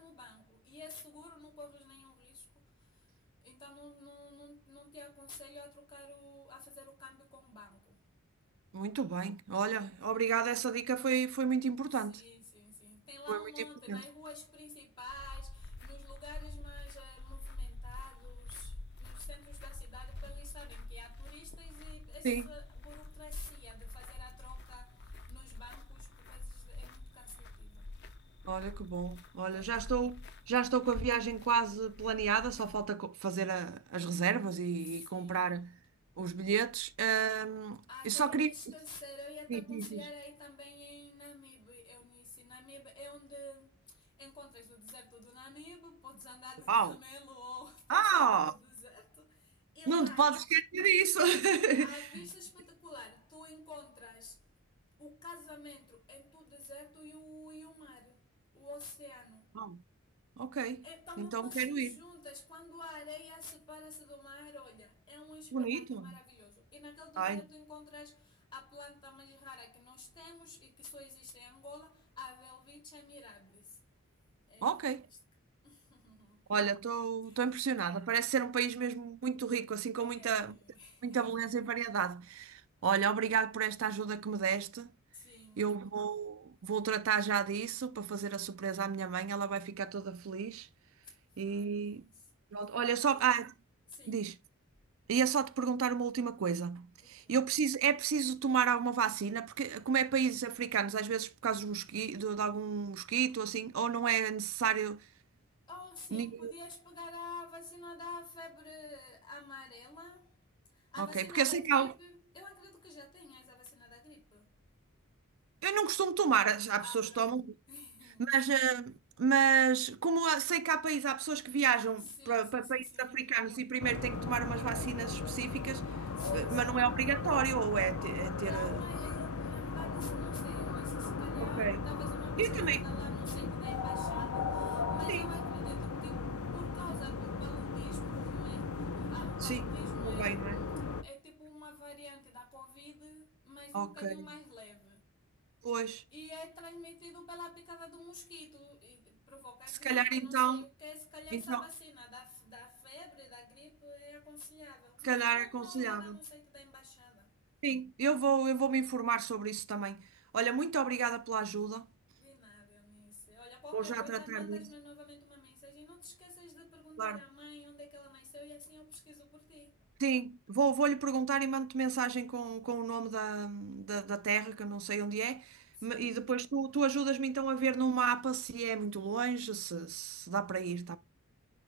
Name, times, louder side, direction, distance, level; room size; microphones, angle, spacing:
voice 1, 0.0-2.5 2.8-3.1 3.4-8.0 11.9-27.9 29.5-29.8 34.9-35.6 37.9-50.3 51.8-54.4 55.0-58.3 58.5-59.5 60.8-73.8 74.5-74.9 75.6-76.4 77.2-77.4 80.0-81.3 85.1-85.8 91.3-92.3 92.7-93.3 93.9-94.3 97.0-97.4 105.7-110.4 110.7-114.6 116.8-117.3 117.7-118.3 122.0-123.2 126.1-126.8 128.4-140.7 141.0-145.1 146.1-157.3 162.2-169.9 175.8-176.3, left 2 dB, 20° left, 2.6 m, -50 dB
voice 2, 8.7-12.2 13.3-13.5 13.9-14.0 22.2-22.4 28.4-35.7 36.2-38.5 39.5-40.0 46.7-46.9 47.9-48.5 49.9-51.9 59.6-59.8 60.4-60.8 61.2-61.9 65.5-66.1 67.2-67.4 74.6-75.1 76.5-80.6 81.0-84.9 85.6-90.7 91.4-92.0 92.5-93.5 94.1-94.3 95.1-105.0 106.1-106.5 111.0-111.9 115.6-117.5 118.2-125.8 126.3-128.8 131.4-131.8 132.4-132.8 135.1-135.2 139.4-139.6 140.0-140.6 143.7-144.3 145.6-146.0 149.8-150.6 151.3-151.6 155.0-156.2 157.6-160.1 160.3-161.9 163.7-164.7 167.0-167.2 170.0-181.0, right 7 dB, 70° right, 0.4 m, -32 dB
sound 1, 15.1-32.8, left 2 dB, 50° left, 0.7 m, -46 dB
sound 2, 123.8-141.0, left 4 dB, 85° left, 0.7 m, -37 dB
10.5 x 4.8 x 2.2 m
head